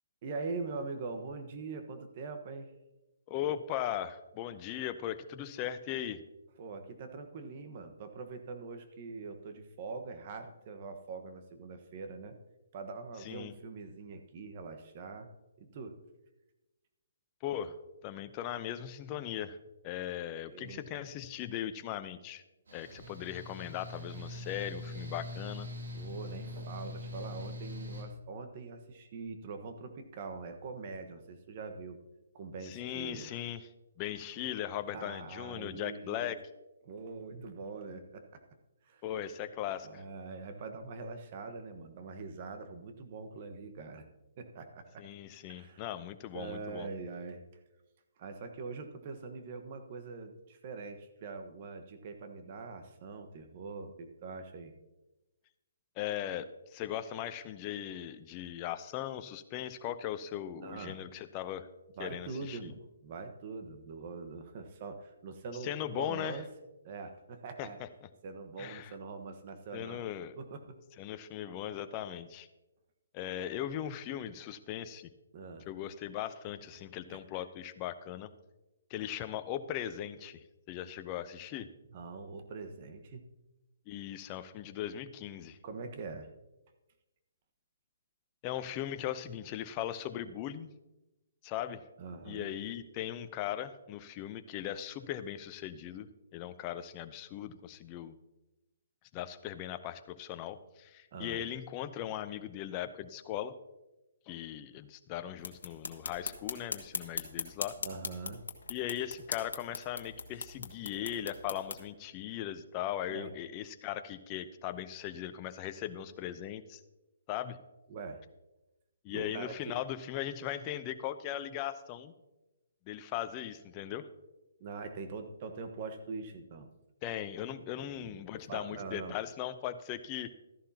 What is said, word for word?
E aí, meu amigão, bom dia, quanto tempo, hein? Opa, bom dia, por aqui tudo certo, e aí? Pô, aqui tá tranquilinho, mano. Tô aproveitando hoje que eu tô de folga, é raro ter uma folga na segunda-feira, né? Pra dar uma, ver um Sim, filmezinho aqui, relaxar. E tu? pô, também tô na mesma sintonia. É, o que que você tem assistido aí ultimamente? É, que você poderia recomendar, talvez uma série, um filme bacana? Pô, nem falo, vou te falar, ontem eu, ass- ontem eu assisti Trovão Tropical, é comédia, não sei se tu já viu, com Ben Sim, Stiller. sim, Ben Stiller, Robert Downey Ah, júnior, Jack Black. isso. Pô, muito bom, né? Pô, esse é clássico. Ah, aí pra dar uma relaxada, né, mano? Dar uma risada, foi muito bom aquilo ali, cara. Sim, sim. Não, muito bom, muito bom. Ai, ai. Ah, só que hoje eu tô pensando em ver alguma coisa diferente. Tem alguma dica aí pra me dar? Ação, terror, o que que tu acha aí? É, você gosta mais de filme de, de ação, suspense? Qual que é o seu o gênero que Não, você tava vai querendo tudo, assistir? irmão. Vai tudo. Do- do- só, não sendo Sendo um bom, né? romance, é. Sendo bom, não sendo romance nacional. Sendo, sendo um filme bom, exatamente. É, eu vi um filme de suspense que eu Ah, gostei bastante, assim, que ele tem um plot twist bacana, que ele chama O Presente. Você já chegou a assistir? não, o presente. E isso é um filme de dois mil e quinze. Como é que é? É um filme que é o seguinte, ele fala sobre bullying, sabe? E Aham. aí tem um cara no filme que ele é super bem sucedido, ele é um cara assim absurdo, conseguiu se dar super bem na parte profissional. E aí ele Ah, encontra um amigo dele da época de escola, que eles estudaram juntos no, no high school, né, no ensino médio deles lá. aham. E aí esse cara começa a meio que perseguir ele, a falar umas mentiras e tal. Aí Ué, esse cara que, que, que tá bem sucedido, ele começa a receber uns presentes, sabe? ué. E Do aí no cara final do que. filme a gente vai entender qual que é a ligação dele fazer isso, entendeu? Ah, tem todo, então tem um plot twist, então. Tem, eu não, eu não vou te dar muitos Bacana. detalhes, senão pode ser que,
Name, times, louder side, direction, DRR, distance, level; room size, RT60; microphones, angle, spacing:
voice 1, 0.2-2.7 6.6-12.4 12.7-15.3 15.6-16.0 20.5-20.8 25.9-32.0 32.3-33.4 34.9-36.4 36.8-38.4 38.8-39.0 39.8-44.0 44.4-45.1 45.5-45.9 46.3-47.4 48.2-54.7 60.6-61.0 62.0-66.5 66.8-67.8 68.2-70.0 70.4-70.7 75.3-75.7 77.1-77.5 81.9-83.2 85.6-86.3 92.0-92.5 101.1-101.4 107.8-108.4 113.0-113.3 117.9-118.2 119.1-119.8 124.6-126.7 127.8-129.2, right 4 dB, 40° right, 7 dB, 1.2 m, -43 dB
voice 2, 3.3-6.2 13.2-13.5 17.4-17.7 18.0-19.6 19.8-22.4 22.7-25.7 32.6-33.7 34.0-36.4 39.0-40.0 45.0-46.9 56.0-61.7 62.0-62.7 65.6-66.4 67.6-67.9 68.6-68.9 69.7-70.4 71.0-72.5 73.1-75.1 75.7-78.3 78.9-80.4 80.7-81.7 83.9-85.6 88.4-90.7 91.4-91.8 92.2-98.2 99.1-103.5 104.3-107.8 108.7-116.8 117.3-117.6 119.0-122.1 122.9-124.1 127.0-130.3, left 11 dB, 25° left, 10 dB, 0.7 m, -38 dB
Mechanical fan, 22.7-28.0, left 1 dB, 75° right, 2.4 m, -43 dB
sound 1, 105.4-111.8, left 4 dB, 85° left, 1.3 m, -40 dB
13.5 x 11.0 x 2.9 m, 1.0 s
hypercardioid pair, 150°, 0 cm